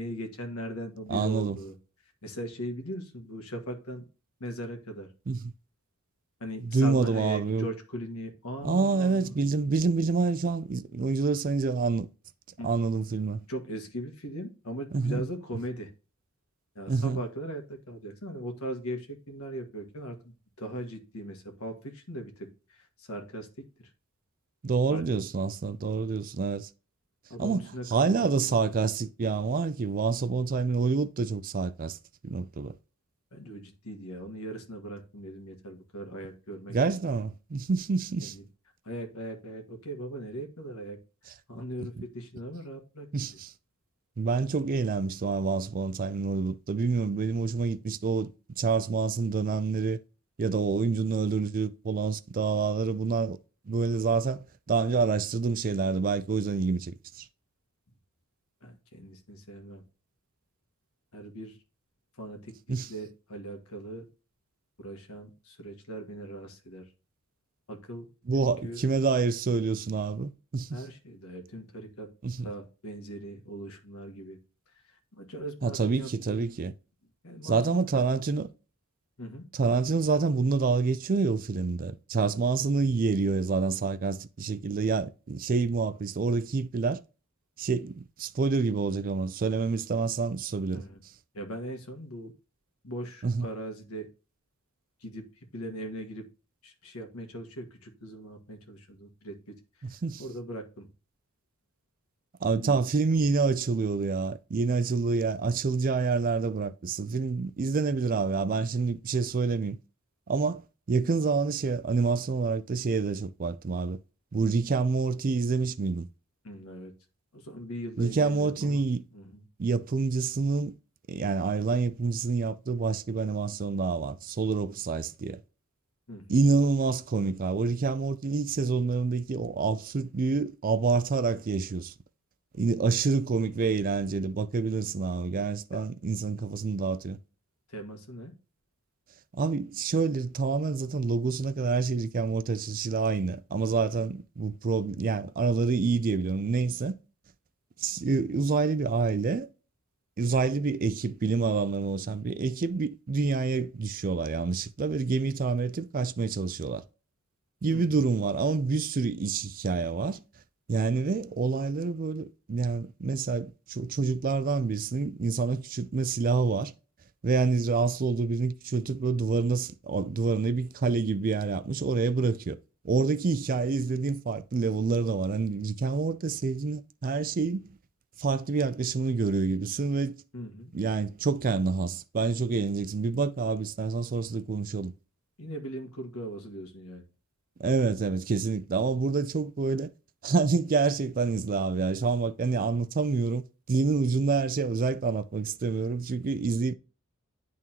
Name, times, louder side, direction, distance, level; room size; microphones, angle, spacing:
voice 1, 0.0-1.7 2.2-4.0 4.4-5.1 6.4-9.3 12.6-12.7 13.5-15.9 16.7-23.5 23.8-23.9 24.9-25.3 27.3-28.4 33.3-36.8 38.2-38.4 38.8-41.0 41.5-43.4 58.6-59.8 61.1-61.6 62.2-64.0 64.8-66.9 67.7-68.1 68.4-68.8 70.7-72.1 72.4-74.4 74.9-76.4 77.2-78.0 79.2-79.4 82.1-82.4 90.7-91.0 91.3-92.3 92.8-94.1 95.0-95.2 95.5-96.2 96.6-99.9 100.2-100.9 102.6-102.9 116.4-116.9 117.3-118.8 119.1-119.4 126.1-126.4 135.7-135.8 137.7-138.3 157.7-158.0 180.3-180.7 185.4-187.0, right 1 dB, 75° left, 1.5 m, -39 dB
voice 2, 1.1-1.6 5.3-5.5 6.6-7.7 8.6-12.1 12.6-13.4 14.9-15.2 16.9-17.2 24.6-26.7 27.4-32.0 32.2-32.7 36.7-38.3 43.1-43.5 44.2-48.3 48.6-50.0 50.4-53.4 53.7-57.3 62.7-62.9 68.3-70.8 72.2-72.5 75.6-76.7 77.4-78.5 79.5-87.0 87.6-90.8 93.2-93.5 99.8-100.2 102.4-109.8 110.3-110.6 110.9-114.0 114.3-116.1 118.0-119.0 119.6-120.7 121.1-125.4 126.3-131.9 132.5-137.2 139.3-147.0 147.8-149.5 150.2-156.8 157.6-160.2 160.7-166.7 167.2-172.6 172.8-177.7 178.2-180.2 180.7-184.9 187.6-189.9 190.2-196.7, right 4 dB, 40° right, 0.4 m, -27 dB
11.0 x 3.7 x 2.9 m
head